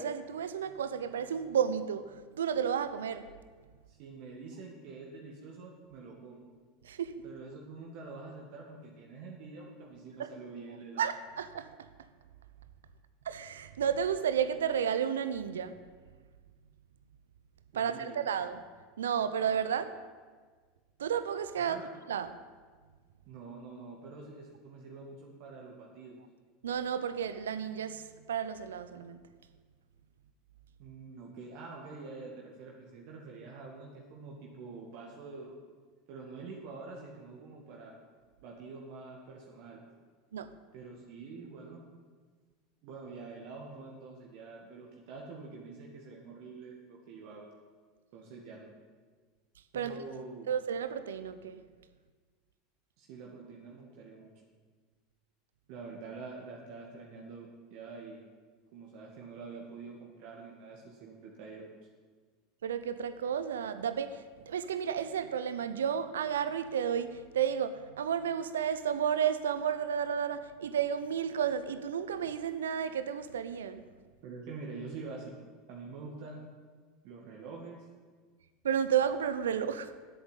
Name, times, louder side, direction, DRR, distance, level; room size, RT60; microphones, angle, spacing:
voice 1, 0.0-3.3 6.8-7.1 10.2-10.3 11.0-11.7 13.2-15.8 17.7-18.6 19.0-19.9 21.0-21.8 22.1-22.3 26.6-29.2 40.3-40.5 49.7-50.0 50.5-51.6 62.6-73.9 78.6-79.9, right 8 dB, 80° right, 12 dB, 0.8 m, -32 dB
voice 2, 3.9-6.4 7.2-11.1 17.7-18.3 21.6-21.9 23.3-26.2 30.8-35.6 36.1-38.0 38.4-39.8 40.7-41.8 42.8-47.5 48.1-48.7 49.7-50.5 53.0-54.3 55.7-58.2 58.7-61.8 74.2-75.3 75.7-76.5 77.0-77.9 79.6-79.8, right 4 dB, 60° right, -1 dB, 2.1 m, -46 dB
10.0 x 8.4 x 10.0 m, 1.5 s
hypercardioid pair, 80°, 0 cm